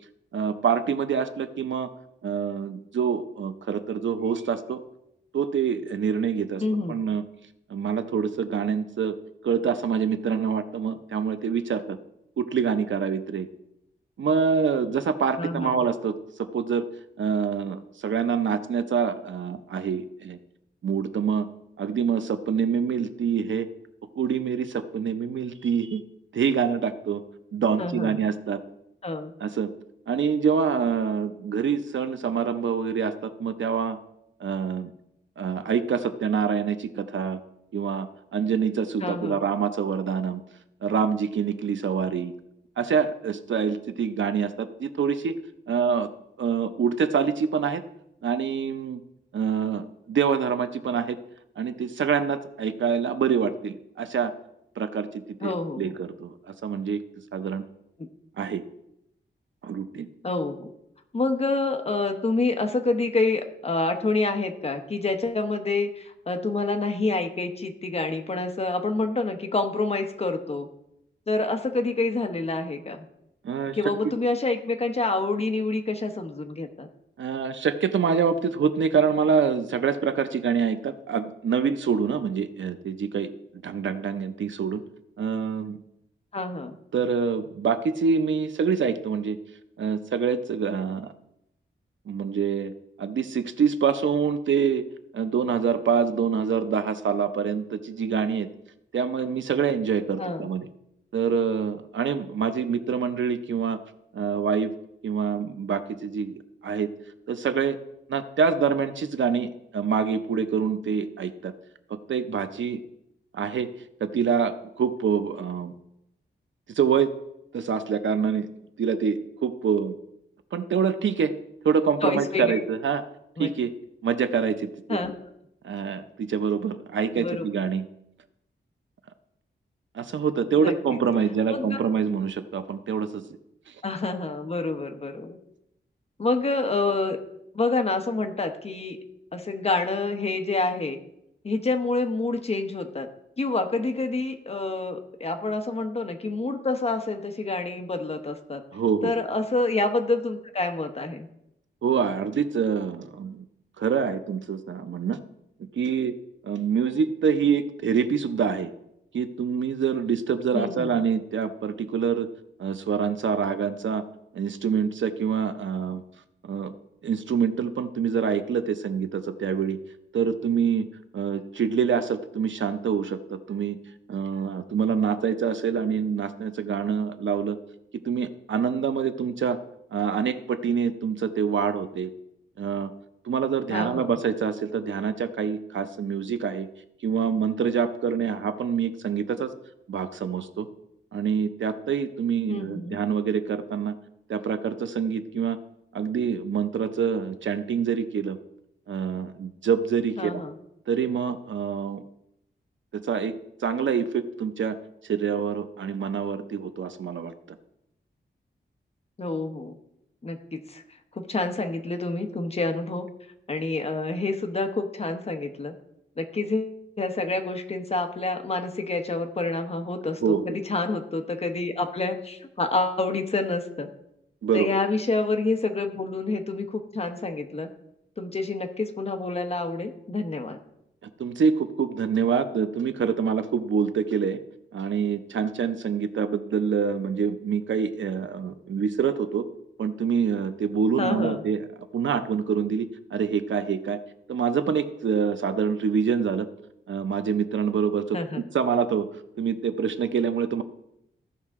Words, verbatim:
अ, पार्टीमध्ये असलं की मग अ, जो अ, खरं तर जो होस्ट असतो, तो ते निर्णय घेत हं, असतो. हं. पण अ, मला थोडंसं गाण्यांचं कळतं असं माझ्या मित्रांना वाटतं. मग त्यामुळे ते विचारतात, "कुठली गाणी करावीत रे?" मग जसा हां, पार्टीचा हां. माहोल असतो, सपोज जर अ, सगळ्यांना नाचण्याचा अ, आहे मूड, तर मग अगदी मग सपने में मिलती है, ओ कुड़ी मेरी सपने में मिलती है, ते गाणं टाकतो. हां, डॉनची हां. गाणी असतात. हो. असं आणि जेव्हा अ, घरी सण समारंभ वगैरे असतात, मग तेव्हा अ, अ, ऐका सत्यनारायणाची कथा किंवा अंजनीचा सुत हां, आपला हां. रामाचं वरदानम, रामजी की निकली सवारी, अशा स्टाईलची ती गाणी असतात, जी थोडीशी अ, अ, उडत्या चालीची पण आहेत आणि अ, देवाधर्माची पण आहेत आणि ते सगळ्यांनाच ऐकायला बरी वाटतील, अशा प्रकारची तिथे हो, हो, प्ले हो. करतो. असं म्हणजे एक साधारण हं. आहे. रुटीन. हो, हो. मग अ, तुम्ही असं कधी काही अ, आठवणी आहेत का, की ज्याच्यामध्ये अ, तुम्हाला नाही ऐकायची ती गाणी, पण असं आपण म्हणतो ना, की कॉम्प्रोमाईज करतो. तर असं कधी काही झालेलं आहे का? अ, किंवा मग शक्य तुम्ही अशा एकमेकांच्या आवडी-निवडी कशा समजून घेतात? अ, शक्यतो माझ्या बाबतीत होत नाही, कारण मला सगळ्याच प्रकारची गाणी ऐकतात. अग नवीन सोडून हां, म्हणजे अ, ते जी काही ढांग, ढांग, ढांग आहे ती सोडून. अ, हां, हां. तर अ, बाकीची मी सगळीच ऐकतो म्हणजे अ, सगळेच अ, म्हणजे अगदी सिक्स्टीज पासून ते अ, दोन हजार पाच दोन हजार दहा सालापर्यंतची जी गाणी आहेत, त्यामुळे मी सगळं एन्जॉय करतो हां. त्यामध्ये. तर अ, आणि माझी मित्रमंडळी किंवा अ, वाईफ किंवा बाकीचे जी आहेत, तर सगळे ना त्याच दरम्यानचीच गाणी अ, मागे-पुढे करून ते ऐकतात. फक्त एक भाची आहे, तर तिला खूप अ, तिचं वय तसं असल्या कारणाने तिला ते खूप अ, पण तेवढं ठीक आहे. थोडं चॉईस कॉम्प्रोमाईज वेगळी. करायचं. हां, ठीक आहे. मज्जा करायची हां, तिच्यासोबत. हां. अ, तिच्याबरोबर ऐकायची ती बरोबर. गाणी. असं होतं. तेवढंच नक्कीच. कॉम्प्रोमाईज, ज्याला मग कॉम्प्रोमाईज म्हणू शकतो आपण तेवढंच आहे. हां, हां. बरोबर, बरोबर. मग अ, बघा ना, असं म्हणतात, की असं गाणं हे जे आहे, ह्याच्यामुळे मूड चेंज होतात किंवा कधी-कधी अ, आपण असं म्हणतो ना, की मूड तसा असेल तशी गाणी बदलत असतात. हो, हो. तर असं याबद्दल तुमचं काय मत आहे? हो, अगदीच अ, खरं आहे तुमचं स म्हणणं, की अ, म्युझिक तर ही एक थेरपी सुद्धा आहे, की तुम्ही जर डिस्टर्ब जर हं, असाल हं. आणि त्या पर्टिक्युलर अ, स्वरांचा, रागांचा, इन्स्ट्रुमेंटचा किंवा अ, अ, इन्स्ट्रुमेंटल पण तुम्ही जर ऐकलं ते संगीताचं त्यावेळी, तर तुम्ही अ, चिडलेले असाल तर तुम्ही शांत होऊ शकतात. तुम्ही अ, तुम्हाला नाचायचं असेल आणि नाचण्याचं गाणं लावलं, की तुम्ही आनंदामध्ये तुमच्या अ, अनेक पटीने तुमचं ते वाढ होते. अ, तुम्हाला जर हां, ध्यानाला हां. बसायचं असेल, तर ध्यानाच्या काही खास म्युझिक आहे किंवा मंत्रजाप करणे हा पण मी एक संगीताचाच भाग समजतो आणि त्यातही तुम्ही हं, अ, हं. ध्यान वगैरे करताना त्या प्रकारचं संगीत किंवा अगदी मंत्राचं चॅन्टिंग जरी केलं, अ, जप जरी हां, केला, हां. तरी मग अ, त्याचा एक चांगला इफेक्ट तुमच्या शरीरावर आणि मनावरती होतो असं मला वाटतं. हो, हो. नक्कीच. खूप छान सांगितले तुम्ही तुमचे अनुभव आणि अ, हे सुद्धा खूप छान सांगितलं. नक्कीच ह्या सगळ्या गोष्टींचा आपल्या मानसिक याच्यावर परिणाम हा होत असतो. हो, हो. कधी छान होतो, तर कधी आपल्या आ आवडीचं नसतं. तर बरोबर. ह्या विषयावर हे सगळं बोलून हे तुम्ही खूप छान सांगितलं. तुमच्याशी नक्कीच पुन्हा बोलायला आवडेल. धन्यवाद. तुमचेही खूप खूप धन्यवाद. तुम्ही खरं तर मला खूप बोलतं केलंय आणि छान-छान संगीताबद्दल अ, म्हणजे मी काही अ, अ, विसरत होतो. पण तुम्ही अ, ते बोलून हां, मला हां. ते पुन्हा आठवण करून दिली. अरे, हे काय, हे काय? तर माझं पण एक अ, साधारण रिव्हिजन झालं. अ, माझ्या मित्रांबरोबरचा किस्सा मला तो तुम्ही ते प्रश्न केल्यामुळे तो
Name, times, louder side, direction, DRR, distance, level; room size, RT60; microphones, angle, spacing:
voice 1, 0.3-1.9 2.2-4.8 5.3-6.6 6.9-7.2 7.7-9.1 9.4-12.0 12.4-13.5 14.2-16.1 16.5-16.8 17.2-20.4 20.8-21.5 21.8-23.7 24.2-26.0 26.3-27.2 27.5-28.6 29.4-29.7 30.1-34.0 34.4-34.9 35.4-37.4 37.7-40.4 40.8-42.3 42.8-45.3 45.7-46.1 46.4-47.8 48.2-49.0 49.3-51.2 51.6-54.3 54.8-55.1 55.4-56.3 56.6-57.0 57.3-57.6 58.4-58.6 59.6-60.1 73.4-73.8 77.2-83.3 83.6-84.8 85.2-85.8 86.9-89.4 89.8-91.1 92.1-92.7 93.0-94.8 95.1-98.5 98.9-100.7 101.1-103.8 104.1-104.7 105.0-106.3 106.6-106.9 107.3-107.8 108.1-111.5 111.9-112.8 113.3-113.7 114.0-115.7 116.8-117.1 117.5-118.5 118.8-120.0 120.5-121.3 121.6-123.0 123.4-123.7 124.0-125.0 125.6-127.9 129.9-133.2 148.7-149.1 151.8-153.4 153.8-155.2 155.7-156.1 156.4-158.7 159.1-162.3 162.6-164.0 164.3-166.0 166.4-166.7 167.0-169.8 170.1-170.9 171.1-173.8 174.1-177.6 178.0-179.6 179.9-182.1 182.6-182.9 183.2-186.7 187.0-189.5 189.9-190.7 191.1-193.9 194.3-195.6 195.9-198.4 198.9-200.4 200.9-202.0 202.9-203.3 203.6-204.8 205.0-207.6 220.2-220.6 224.4-224.7 231.2-234.4 234.7-239.4 239.8-241.6 241.9-244.0 244.3-246.5 246.9-248.2 248.5-249.1 249.4-250.6, right 6 dB, 80° right, 10 dB, 0.7 m, -26 dB
voice 2, 6.6-7.0 15.4-15.8 27.8-28.1 29.0-29.3 39.0-39.4 55.4-55.9 60.2-60.7 61.1-70.7 71.3-73.1 73.7-76.9 86.3-86.7 100.2-100.5 122.0-122.6 123.4-123.5 124.9-125.1 127.1-127.5 130.5-130.7 131.5-131.8 133.8-135.4 136.2-137.2 137.5-139.0 139.3-141.0 141.4-143.1 143.4-148.6 149.0-151.3 160.5-161.0 183.7-184.1 192.5-193.0 200.2-200.6 209.2-209.8 210.2-210.8 211.1-213.1 213.5-215.7 216.2-223.9 224.5-227.7 228.2-230.6 241.0-241.4 248.1-248.4, left 3 dB, 30° left, 6 dB, 0.9 m, -27 dB
15.0 x 5.6 x 3.6 m, 0.80 s
wide cardioid pair, 145°, 19 cm